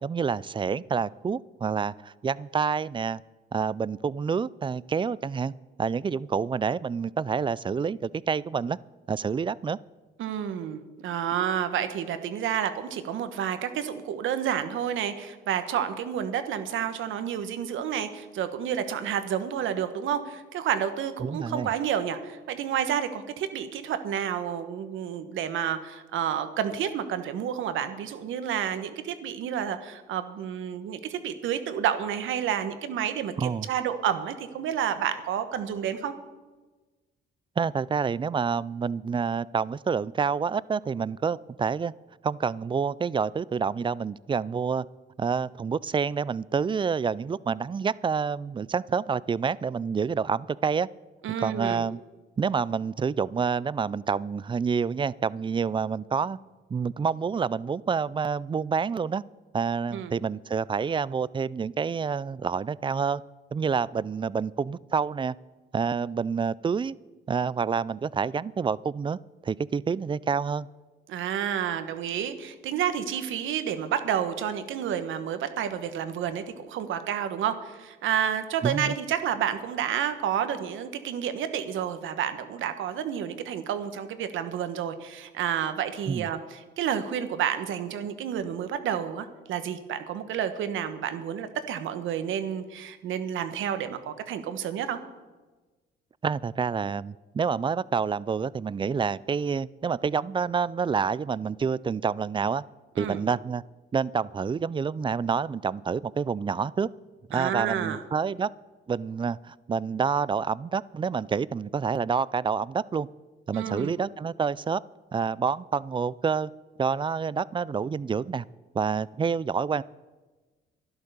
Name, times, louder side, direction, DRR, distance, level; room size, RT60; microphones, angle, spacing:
voice 1, 0.0-3.2 3.5-5.5 5.8-8.8 9.1-9.8 21.2-21.7 33.4-33.7 37.6-41.9 42.2-44.9 45.2-50.9 51.4-52.0 52.4-56.4 56.7-59.2 59.5-63.2 63.5-65.4 65.7-67.0 67.3-69.2 69.4-70.7 78.6-78.9 86.1-86.3 96.2-102.6 103.0-103.6 103.9-106.9 107.3-108.5 108.9-113.1 113.5-114.8 115.1-116.5 116.8-118.4 118.7-119.8, right 6 dB, 25° right, 21 dB, 0.4 m, -28 dB
voice 2, 10.2-36.1 51.2-51.8 59.9-60.1 71.1-95.0 103.0-103.2 107.3-108.0 113.5-114.0, right 9 dB, 80° right, 10 dB, 1.2 m, -30 dB
12.0 x 11.5 x 6.8 m, 1.2 s
cardioid pair, 90°, 20 cm